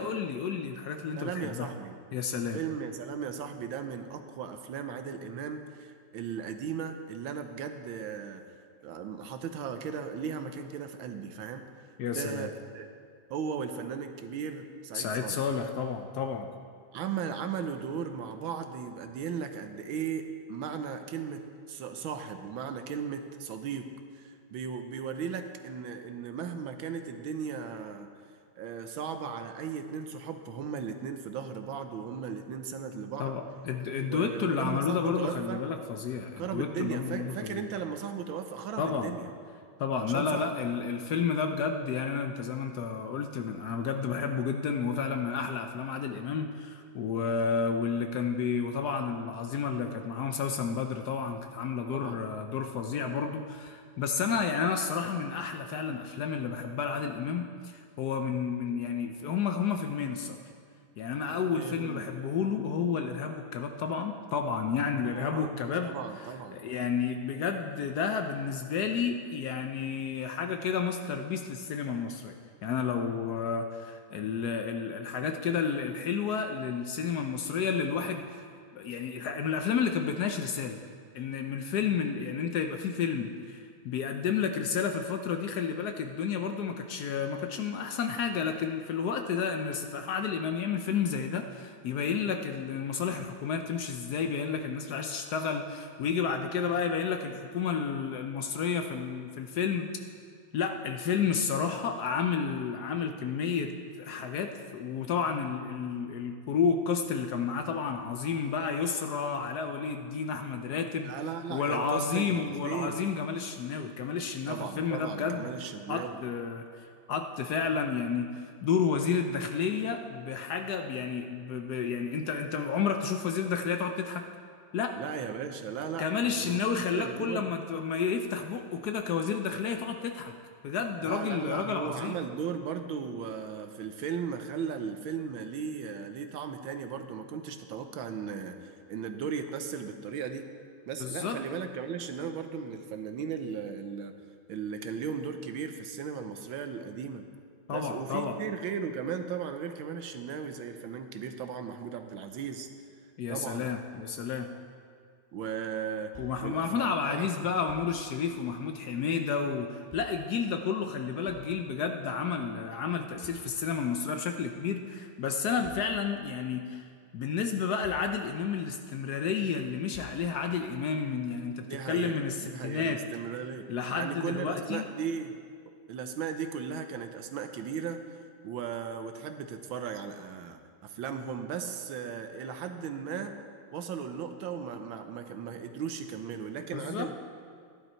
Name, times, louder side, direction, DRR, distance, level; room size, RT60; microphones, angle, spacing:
voice 1, 0.0-1.7 2.1-2.6 12.0-12.5 14.9-16.5 33.2-37.7 38.8-39.2 39.8-60.4 61.0-65.9 66.5-72.4 72.6-78.4 78.7-80.8 81.1-99.9 100.5-103.7 104.0-111.1 111.5-115.5 115.9-124.2 124.7-124.9 126.0-130.3 130.6-132.2 141.0-141.4 147.7-148.4 153.2-154.5 156.2-166.9 167.1-173.0 173.7-174.8 186.7-187.1, left 6 dB, 70° left, 6 dB, 1.0 m, -31 dB
voice 2, 1.2-2.0 2.5-8.4 8.8-11.7 12.1-12.9 13.3-15.4 16.9-23.9 24.1-28.1 28.6-33.3 34.0-35.6 36.4-39.3 40.0-40.6 51.9-52.2 61.5-62.1 65.0-65.5 65.8-66.6 111.0-113.0 114.5-116.2 124.9-126.6 127.0-127.5 131.0-140.5 140.9-144.2 144.5-147.2 147.7-152.7 153.3-153.7 155.3-156.1 156.4-157.3 171.6-173.7 174.0-175.3 175.9-178.0 178.4-183.3 183.7-187.1, right 7 dB, 85° right, 7 dB, 1.6 m, -36 dB
Thump thud, 156.1-156.7 156.9-157.0 157.5-158.2 158.5-158.7 159.6-160.3 161.2-161.9 163.0-164.0 165.4-166.1 166.8-166.9 167.5-168.3 168.5-168.7 169.9-170.4, left 3 dB, 20° left, 3.4 m, -51 dB
12.0 x 11.0 x 4.4 m, 2.1 s
omnidirectional pair, 2.1 m